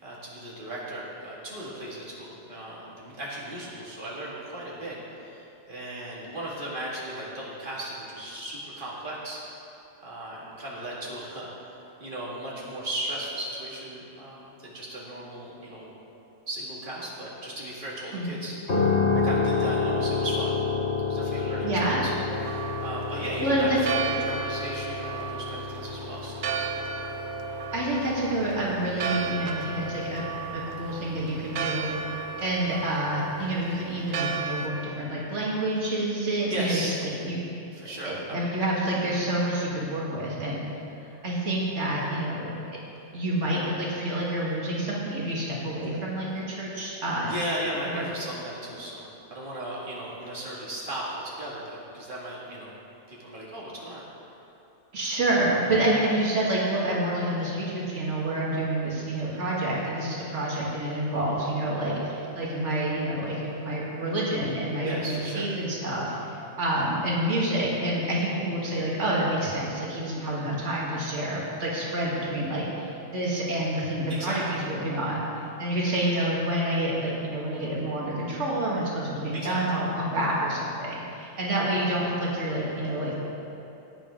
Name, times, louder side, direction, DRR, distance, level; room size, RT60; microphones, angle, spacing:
voice 1, 0.0-9.4 10.0-15.9 16.5-18.5 19.1-20.5 21.0-22.1 22.4-26.5 31.5-31.7 36.5-36.9 37.7-38.4 45.8-46.0 47.3-52.7 53.1-54.0 64.8-65.5 74.1-74.6 79.3-79.6, right 1 dB, 45° right, -6 dB, 2.3 m, -36 dB
sound 1, 18.7-32.7, left 4 dB, 70° left, 1.8 m, -30 dB
voice 2, 21.6-22.0 23.4-23.8 27.7-30.2 30.5-31.9 32.4-37.4 38.0-40.6 41.2-42.5 43.1-47.3 48.0-48.1 54.9-75.3 75.6-83.2, right 1 dB, 90° right, -5 dB, 2.1 m, -28 dB
Church bell, 22.3-34.7, right 6 dB, 75° right, 1.0 m, -34 dB
16.5 x 9.1 x 3.7 m, 2.9 s
omnidirectional pair, 1.2 m